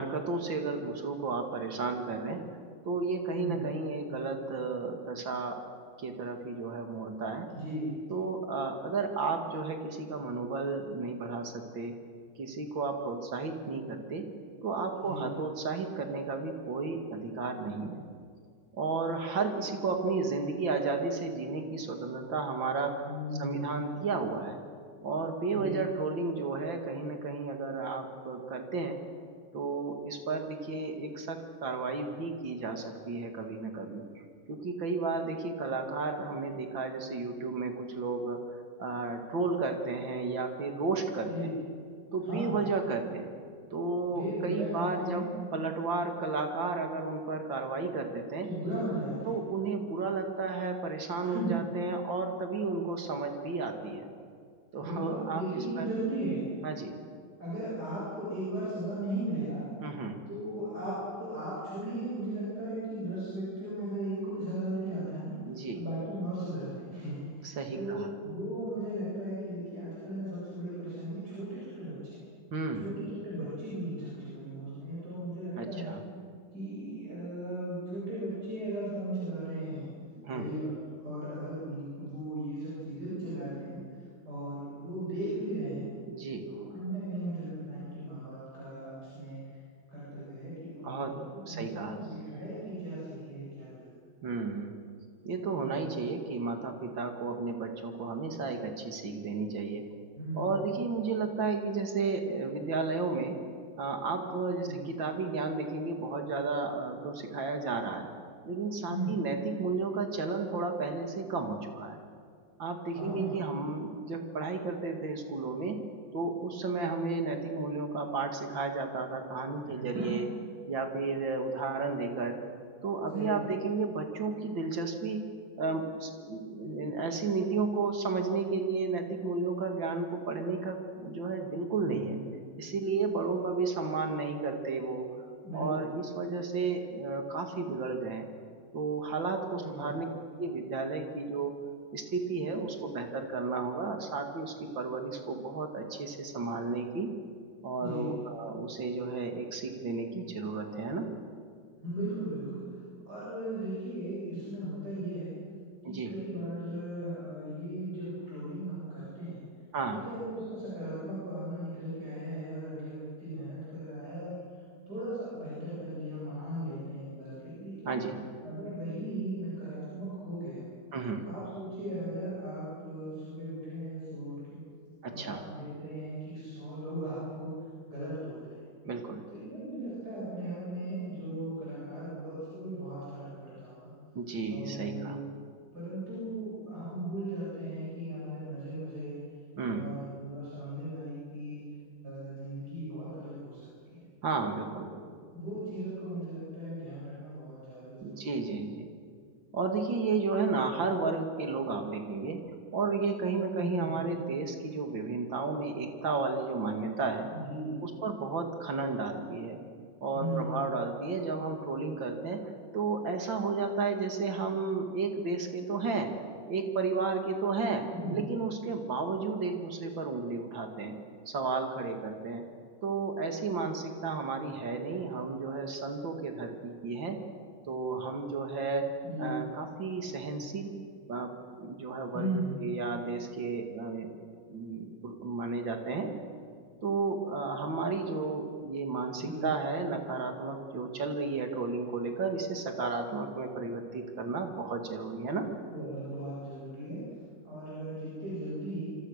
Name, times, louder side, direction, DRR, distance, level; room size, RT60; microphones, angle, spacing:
voice 1, 0.0-2.4 2.8-5.6 6.0-7.5 8.1-11.9 12.4-14.2 14.6-18.0 18.7-23.1 23.4-24.6 25.0-29.0 29.5-34.0 34.5-38.4 38.8-41.5 42.1-43.3 43.7-48.5 49.2-54.1 54.7-55.4 55.8-55.9 56.6-57.0 59.8-60.2 65.5-65.8 67.4-68.1 72.5-72.8 75.6-76.0 80.2-80.5 86.1-86.4 90.8-91.1 91.5-92.0 94.2-94.7 95.2-99.8 100.3-103.4 103.8-108.1 108.5-112.0 112.6-115.8 116.1-120.3 120.7-122.4 122.8-125.2 125.6-132.2 132.6-135.1 135.5-138.3 138.7-140.1 140.4-141.5 141.9-147.1 147.6-151.1 155.8-156.1 159.7-160.0 167.9-168.2 170.9-171.2 175.0-175.4 178.8-179.2 184.1-185.2 189.6-189.9 194.2-194.9 198.0-198.9 199.5-202.4 202.7-207.3 207.8-209.6 210.0-216.1 216.5-217.8 218.1-220.9 221.3-222.4 222.8-227.2 227.6-228.8 229.2-230.7 231.1-231.3 231.6-232.3 232.6-234.1 234.5-236.1 236.8-245.5, right 4 dB, 70° right, 5 dB, 3.0 m, -33 dB
voice 2, 7.5-7.9 15.0-15.3 23.0-23.6 25.5-25.8 41.3-41.5 42.2-42.6 44.1-45.3 48.5-49.4 51.2-51.6 54.8-56.5 57.4-59.7 60.3-65.4 65.7-72.2 72.8-76.0 76.5-79.9 80.3-80.7 81.0-83.8 84.3-85.9 86.5-89.4 89.9-93.9 95.6-95.9 100.2-100.5 104.6-104.8 108.9-109.2 112.9-113.3 119.6-120.2 123.1-123.4 131.8-132.3 135.4-135.8 139.6-139.9 147.8-148.1 151.8-152.6 153.1-155.3 155.9-159.4 159.9-164.4 164.9-168.0 168.4-170.6 171.3-174.6 175.1-177.5 177.9-178.6 179.3-183.9 184.5-185.4 185.7-189.2 189.7-191.6 192.0-194.1 194.8-195.0 195.3-198.3 203.6-204.0 207.3-207.9 210.1-210.8 217.9-218.2 229.0-229.4 232.1-232.6 239.2-239.5 245.7-247.0 247.4-248.8, right 1 dB, 50° right, -8 dB, 8.5 m, -37 dB
26.0 x 25.5 x 6.6 m, 2.1 s
omnidirectional pair, 2.2 m